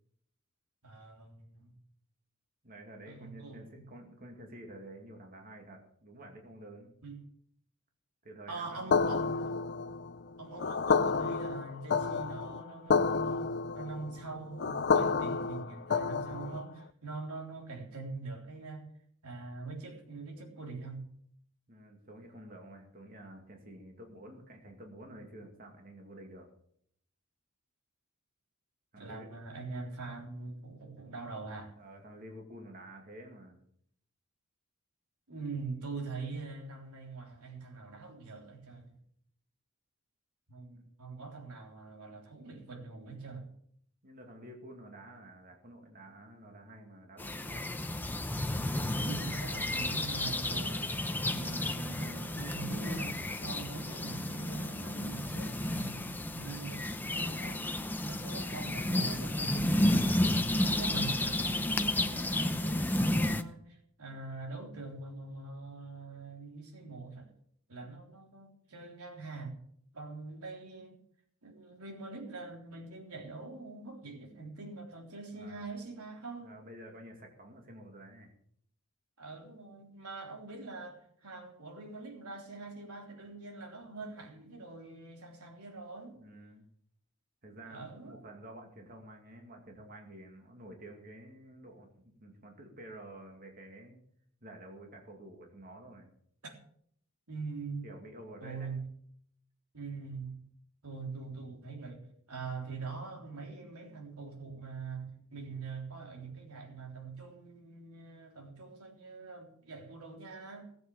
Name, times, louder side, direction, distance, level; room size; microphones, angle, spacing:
voice 1, 0.8-1.7 3.1-3.8 7.0-7.2 8.5-9.6 10.4-18.9 19.2-21.1 29.0-31.8 35.3-39.0 40.5-43.5 48.9-51.0 51.2-67.3 67.7-69.6 69.9-71.0 71.4-76.6 79.2-86.2 87.7-88.2 96.4-96.5 97.3-97.9 98.4-98.9 99.7-100.4 100.8-110.7, right 3 dB, 85° right, 3.7 m, -44 dB
voice 2, 2.6-6.9 8.2-9.0 21.7-26.5 28.9-29.3 31.7-33.6 40.7-40.9 44.0-47.7 62.0-62.3 75.3-75.7 76.4-78.3 86.1-86.7 87.4-94.0 94.4-96.1 97.8-98.7, right 1 dB, 40° right, 2.4 m, -50 dB
sound 1, 8.9-16.7, left 5 dB, 50° left, 0.6 m, -30 dB
sound 2, 47.2-63.4, left 1 dB, 10° left, 0.7 m, -32 dB
18.0 x 7.9 x 7.2 m
head